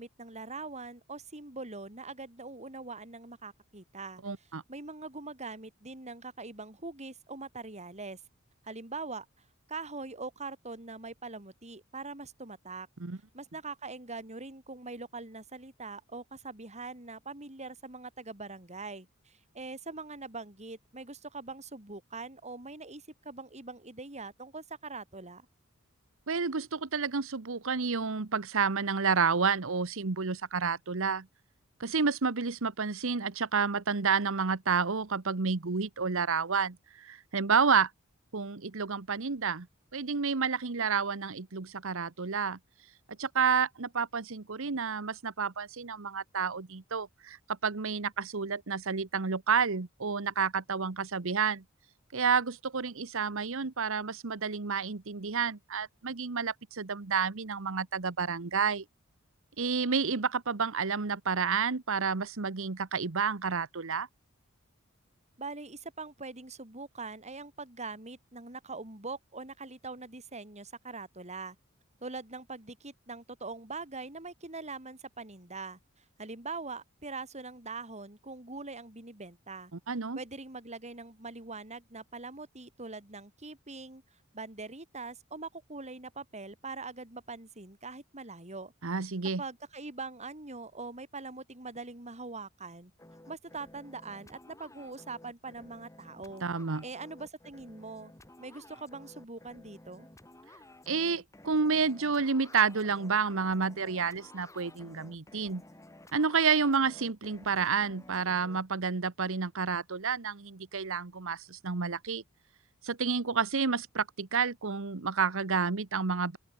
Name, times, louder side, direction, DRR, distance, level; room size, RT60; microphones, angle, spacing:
voice 1, 0.0-8.2 8.6-9.3 9.7-12.9 13.3-25.5 65.4-71.6 72.0-75.8 76.2-79.7 80.1-84.0 84.3-88.7 89.4-92.9 93.3-96.4 96.8-98.1 98.4-100.1, right 3 dB, 35° right, 4.7 m, -43 dB
voice 2, 4.2-4.6 13.0-13.2 26.3-31.3 31.8-37.9 38.3-39.7 39.9-42.6 43.2-47.4 47.6-51.6 52.1-58.8 59.6-64.1 79.7-80.2 88.8-89.4 96.4-96.8 100.9-105.6 106.1-112.2 112.8-116.4, right 5 dB, 65° right, 1.1 m, -30 dB
Funny Talk, 93.0-108.6, left 1 dB, 15° left, 4.2 m, -54 dB
open air
head